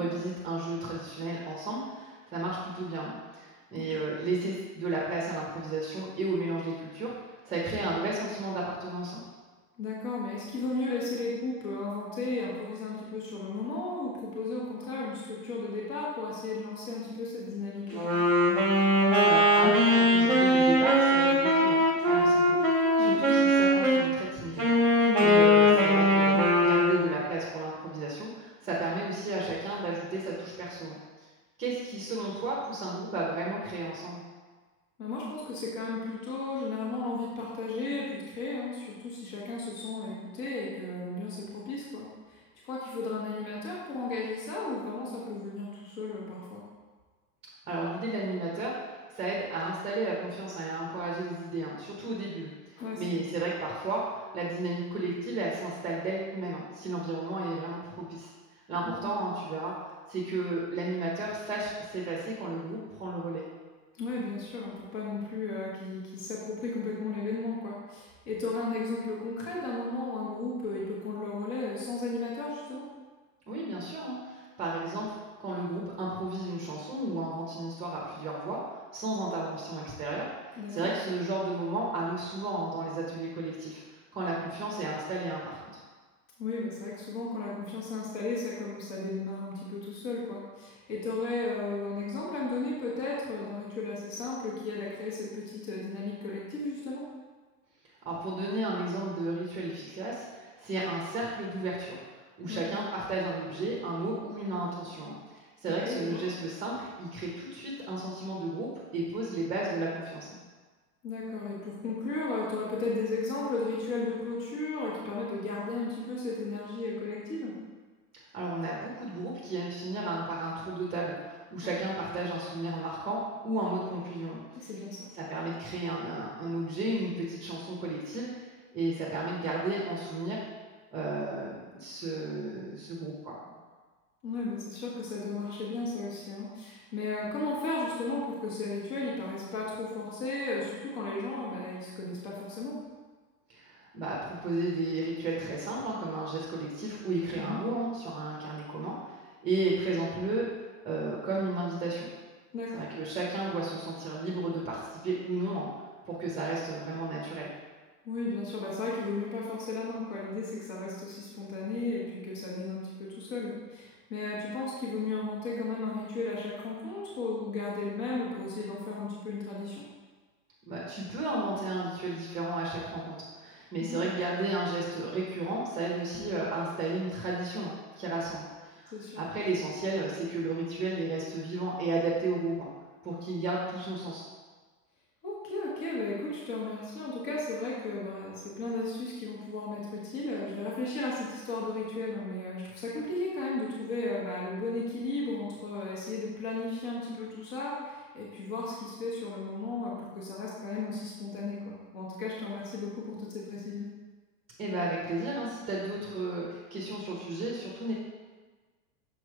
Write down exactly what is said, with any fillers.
visite un jeu traditionnel ensemble, ça marche plutôt bien. Et heu, laisser de la place à l'improvisation et au mélange des cultures, ça crée un vrai sentiment d'appartenance. D'accord, mais est-ce qu'il vaut mieux laisser les groupes euh, inventer et improviser un petit peu sur le moment ou proposer au contraire une structure de départ pour essayer de lancer un petit peu cette dynamique-là? Alors, inventer une idée de départ, ça aide beaucoup, hein, à lancer le groupe, surtout si certains sont très timides. Et heu, c'est vrai que garder de la place pour l'improvisation, ça permet aussi à chacun d'ajouter sa touche perso, hein. Qu'est-ce qui, selon toi, pousse un groupe à vraiment créer ensemble? Bah, moi, je pense que c'est quand même plutôt généralement l'envie de partager et puis de créer, hein, surtout si chacun se sent écouté et que l'ambiance est propice, quoi. Tu crois qu'il faudra un animateur pour engager ça ou vraiment ça peut venir tout seul euh, parfois? Alors l'idée de l'animateur, ça aide à installer la confiance et à encourager les idées, hein, surtout au début. Ouais, c'est Mais vrai. c'est vrai que parfois, la dynamique collective, elle s'installe d'elle-même, hein, si l'environnement est vraiment propice. L'important, Mhm. hein, tu verras, c'est que l'animateur sache s'effacer quand le groupe prend le relais. Ouais, bien sûr, hein, pour pas non plus euh, qu'ils qu'ils s'approprient complètement l'événement, quoi. Et tu aurais un exemple concret d'un moment où un groupe euh, il peut prendre le relais euh, sans animateur, justement? Oui, bien sûr, hein. Par exemple, quand le groupe improvise une chanson ou invente une histoire à plusieurs voix, sans intervention extérieure, c'est vrai D'accord. que ce genre de moment arrive souvent, hein, dans les ateliers collectifs, quand la confiance est installée, hein, par contre. Oui, bah, c'est vrai que souvent quand la confiance est installée, ça comme ça démarre un petit peu tout seul, quoi. Et tu aurais, un exemple à me donner peut-être, heu, d'un rituel assez simple qui aide à créer cette petite, heu, dynamique collective justement? Alors pour donner un exemple de rituel efficace, c'est un cercle d'ouverture où chacun Ouais. partage un objet, un mot ou une intention. C'est vrai OK, que ce je vois. geste simple, il crée tout de suite un sentiment de groupe et pose les bases de la confiance. D'accord et pour conclure, heu, tu aurais peut-être des exemples de rituels de clôture, heu, qui permettent de garder un petit peu cette énergie, heu, collective? Alors on a beaucoup de groupes qui aiment finir un- par un tour de table où chacun partage un souvenir marquant ou un mot de conclusion. C'est bien ça. Ça permet de créer un, un- un objet, une petite chanson collective et ça permet de garder en souvenir euh, ce, ce groupe, quoi. Ouais, bah, c'est sûr que ça doit marcher bien ça aussi, hein. Mais, heu, comment faire justement pour que ces rituels, ils paraissent pas trop forcés, heu, surtout quand les gens, bah, ils se connaissent pas forcément? Bah, proposer des rituels très simples, hein, comme un geste collectif ou écrire un Mmh. mot, hein, sur un carnet commun et présente-le euh, comme une invitation. C'est vrai D'accord. que chacun doit se sentir libre de participer ou non, hein, pour que ça reste vraiment naturel. Oui, bien sûr, bah, c'est vrai qu'il vaut mieux pas forcer la main, quoi. L'idée, c'est que ça reste aussi spontané et puis que ça vienne un petit peu tout seul. Mais, heu, tu penses qu'il vaut mieux inventer quand même un rituel à chaque rencontre ou garder le même pour essayer d'en faire un petit peu une tradition? Bah, tu peux inventer un rituel différent à chaque rencontre, mais c'est vrai que Mmh. garder un geste récurrent, ça aide aussi euh, à installer une tradition, hein, qui rassemble. C'est sûr. Après, l'essentiel, c'est que le rituel il reste vivant et adapté au groupe, hein, pour qu'il garde tout son sens. OK, OK, bah, écoute, je te remercie. En tout cas, c'est vrai que, bah, c'est plein d'astuces qui vont pouvoir m'être utiles. Heu, je vais réfléchir à cette histoire de rituel, hein, mais, heu, je trouve ça compliqué quand même de trouver, heu, bah, le bon équilibre entre, heu, essayer de planifier un petit peu tout ça et puis voir ce qui se fait sur le moment, heu, pour que ça reste quand même aussi spontané, quoi. Bon, en tout cas, je te remercie beaucoup pour toutes ces précisions. Et bah avec plaisir, hein, si tu as d'autres euh, questions sur le sujet, surtout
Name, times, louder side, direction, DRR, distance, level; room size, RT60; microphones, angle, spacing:
voice 1, 0.0-9.2 19.2-31.3 31.6-34.2 47.7-58.3 58.7-59.7 60.1-63.4 73.5-85.8 98.0-110.4 118.3-123.2 123.4-124.7 125.2-130.4 130.9-133.4 143.5-150.5 150.8-152.1 152.7-155.7 156.0-157.5 170.7-182.7 183.0-184.2 204.6-207.9, right 2 dB, 15° right, -3 dB, 0.7 m, -33 dB
voice 2, 9.8-18.1 23.0-23.4 35.0-46.6 52.8-53.2 58.8-59.0 64.0-72.9 80.6-80.7 86.4-97.0 102.5-102.6 105.7-106.2 111.0-117.5 121.6-121.7 124.5-125.1 134.2-142.8 147.4-147.6 152.5-152.8 158.0-169.8 173.8-174.0 178.9-179.2 185.2-203.9, left 3 dB, 45° left, -4 dB, 1.3 m, -35 dB
Wind instrument woodwind instrument, 17.9-24.1 24.6-27.2, left 1 dB, 5° left, 0.3 m, -22 dB
6.6 x 3.1 x 4.7 m, 1.4 s
supercardioid pair, 150°, 45 cm